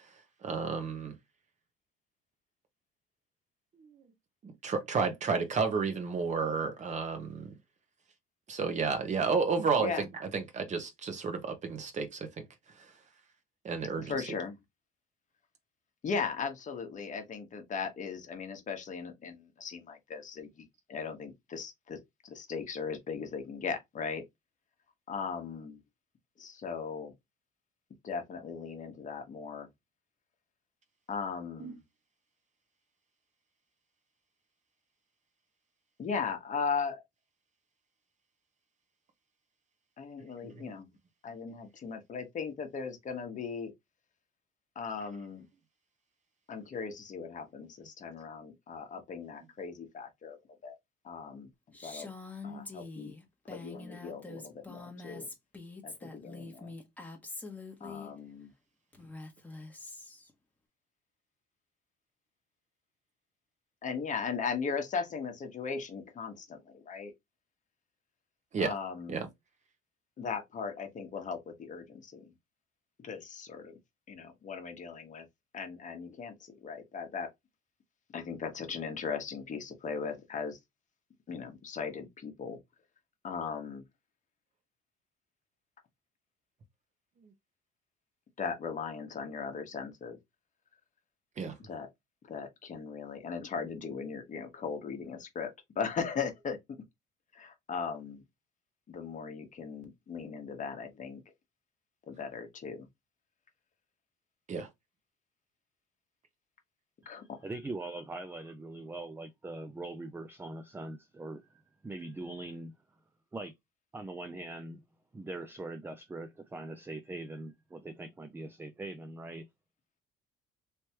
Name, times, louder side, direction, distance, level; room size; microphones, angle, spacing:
voice 1, 0.4-1.1 3.8-3.9 4.4-7.5 8.5-12.4 13.6-14.4 31.6-31.7 40.4-40.6 68.5-68.7 69.1-69.3 91.4-91.5 104.5-104.7, right 5 dB, 35° right, 1.0 m, -32 dB
voice 2, 14.0-14.6 16.0-22.0 22.2-24.2 25.1-25.8 26.4-27.1 28.0-29.7 31.1-31.8 36.0-37.0 40.0-40.9 41.2-43.7 44.7-45.5 46.5-50.4 50.6-50.8 51.0-51.5 51.8-52.1 52.4-53.1 53.5-55.3 55.8-56.7 57.8-58.5 63.8-67.1 68.6-69.2 70.2-72.3 73.0-73.8 74.1-75.2 75.5-77.3 78.1-80.6 81.3-82.6 83.2-83.8 88.4-90.2 91.6-91.9 92.3-95.5 95.7-96.6 97.3-98.2 98.9-101.2 102.1-102.9 107.1-107.2, left 5 dB, 40° left, 1.2 m, -38 dB
Female speech woman speaking, 51.7-58.1 58.9-60.3, left 3 dB, 5° left, 1.1 m, -45 dB
voice 3, 107.4-111.5 111.8-112.7 113.3-113.5 113.9-114.8 115.1-119.5, right 2 dB, 10° right, 0.4 m, -42 dB
3.3 x 3.1 x 2.9 m
cardioid pair, 115°, 20 cm